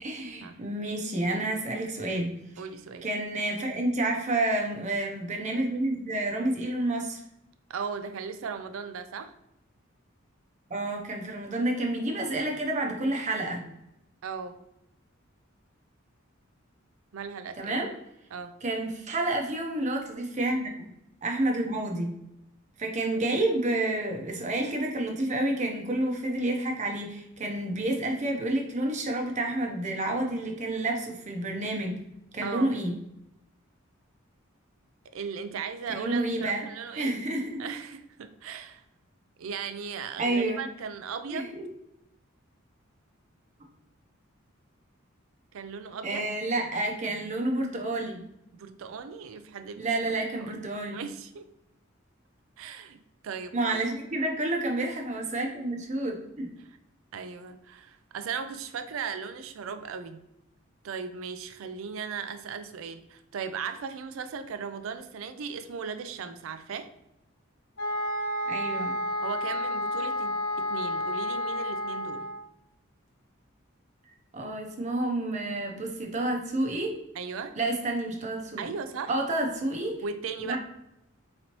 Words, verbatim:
ماشي، أنا هاسألِك سؤال، قولي سؤال. كان ف أنتِ عارفة آآ برنامج رامز رامز إيلون مصر؟ اه ده كان لسه رمضان ده صح؟ آه، كان في رمضان ده كان بيجيب أسئلة كده بعد كل حلقة. اه مالها الأسئلة؟ تمام؟ اه كان في حلقة فيهم اللي هو استضيف فيها أحمد القاضي، فكان جايب آه، سؤال كده كان لطيف قوي، كان كله فضل يضحك عليه. كان بيسأل فيها بيقول لك لون الشراب بتاع أحمد العوضي اللي كان لابسه في البرنامج كان لونه اه إيه؟ اللي انت عايزة كان اقول لونه انا إيه الشراب كان بقى؟ لونه ايه؟ يعني أيوه. غالبا كان ابيض. كان لونه ابيض. آه لا، كان لونه برتقالي. برتقاني؟ في حد يلبس لا لا شراب لا، كان برتقاني؟ برتقالي. ماشي. طيب ما خلاص. علشان كده كله كان بيضحك، ما هو السؤال كان مشهور. ايوه، اصل انا ما كنتش فاكره لون الشراب قوي. طيب ماشي، خليني انا اسال سؤال. طيب عارفه في مسلسل كان رمضان السنه دي اسمه ولاد الشمس، عارفاه؟ ايوه. هو كان من بطوله اتنين، قوليلي مين الاتنين دول. اه اسمهم آه، بصي، طه دسوقي. ايوه. لا استني، مش طه دسوقي. ايوه اه صح. طه دسوقي. والتاني و... بقى؟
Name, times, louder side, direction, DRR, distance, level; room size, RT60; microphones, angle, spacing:
voice 1, 0.0-2.4 3.0-7.2 10.7-13.7 17.6-17.9 18.6-20.7 21.2-22.1 22.8-32.0 32.3-33.0 35.9-36.6 37.0-37.6 40.2-40.7 41.3-41.7 46.0-48.2 49.8-51.0 53.5-56.5 68.5-69.0 74.1-77.0 77.6-78.7 79.1-80.0 80.4-80.6, right 2 dB, 35° right, 2 dB, 0.7 m, -29 dB
voice 2, 2.6-3.1 7.7-9.3 14.2-14.6 17.1-17.8 18.3-18.6 32.4-32.7 35.1-37.1 37.6-38.8 39.4-41.5 45.5-46.2 48.5-50.6 50.9-51.5 52.6-53.8 56.6-56.7 57.1-60.2 60.8-66.9 69.2-72.3 77.2-77.6 78.6-79.2 80.0-80.6, right 6 dB, 75° right, 10 dB, 0.4 m, -37 dB
sound 1, 67.8-72.5, left 1 dB, 70° left, 0.9 m, -30 dB
4.0 x 3.0 x 2.9 m, 0.83 s
head